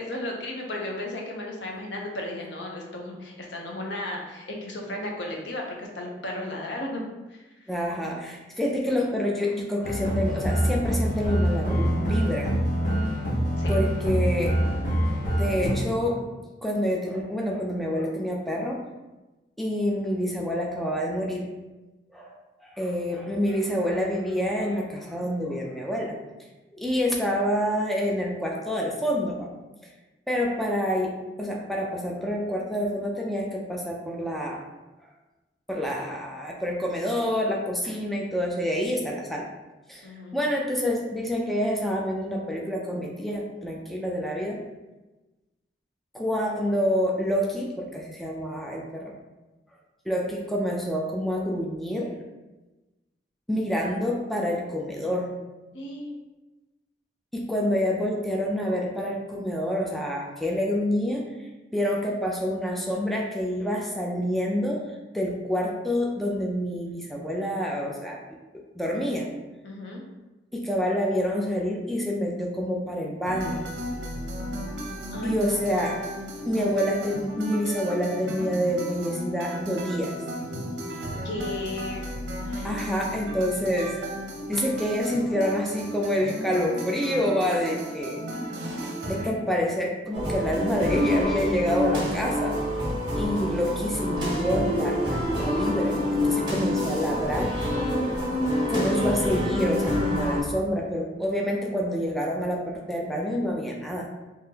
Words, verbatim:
Eso es lo creepy, porque yo pensé que me lo estaba imaginando, pero dije: "No, esto esta no es una esquizofrenia colectiva", porque hasta los perros ladraron. Ajá. Fíjate que los perros yo yo creo que sienten, o sea, siempre sienten una mala vibra, Sí, porque de hecho, cuando yo ten bueno, cuando mi abuela tenía perro y mi bisabuela acababa de morir, eh, mi bisabuela vivía en la casa donde vive mi abuela y estaba en el cuarto del fondo, ¿va? Pero para i o sea, para pasar por el cuarto del fondo tenía que pasar por la por la por el comedor, la cocina y todo eso, y de ahí está la sala. ujú. Bueno, entonces dicen que ellas estaban viendo una película con mi tía, tranquilas de la vida, cuando Loki, porque así se llama el perro, Loki comenzó como a gruñir mirando para el comedor. Y Y cuando ellas voltearon a ver para el comedor, o sea, que le gruñía, vieron que pasó una sombra que iba saliendo del cuarto donde mi bisabuela, o sea, dormía. ujú. Y cabal la vieron salir y se metió como para el baño. Ay, Y o no. sea, mi abuela, ten- mi bisabuela tenía de fallecida dos días. Que Ajá, entonces dice que ellas sintieron así como el escalofrío, va, de que, de que al parecer como que el alma de ella había llegado a la casa y Loki sintió la, la vibra, entonces comenzó a ladrar, comenzó a seguir, o sea, como a la sombra, pero obviamente cuando llegaron a la parte del baño no había nada.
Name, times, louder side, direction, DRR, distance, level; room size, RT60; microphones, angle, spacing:
voice 1, 0.0-7.0 7.3-7.7 13.6-13.8 40.0-40.4 55.7-56.2 69.6-70.0 74.1-74.2 75.1-75.8 80.5-80.6 81.2-82.1 82.4-82.8, left 1 dB, 85° left, 0 dB, 0.7 m, -35 dB
voice 2, 7.7-12.5 13.7-14.6 15.4-16.3 16.6-18.8 19.6-21.5 22.1-22.3 22.6-26.2 26.7-29.5 30.3-31.1 31.4-34.6 35.7-39.5 39.9-44.6 46.1-49.2 50.1-52.1 53.5-55.3 57.3-61.3 61.7-69.3 70.5-73.6 75.2-76.0 76.5-80.1 82.6-84.0 84.5-88.2 89.1-92.6 93.1-97.5 98.7-104.1, equal, ahead, -1 dB, 0.4 m, -27 dB
sound 1, 9.8-15.9, equal, 45° left, 0.9 m, -25 dB
sound 2, 73.2-89.3, equal, 70° right, 0.6 m, -35 dB
sound 3, 90.1-100.4, left 1 dB, 25° right, 1.4 m, -26 dB
3.7 x 2.9 x 2.8 m, 1.1 s
head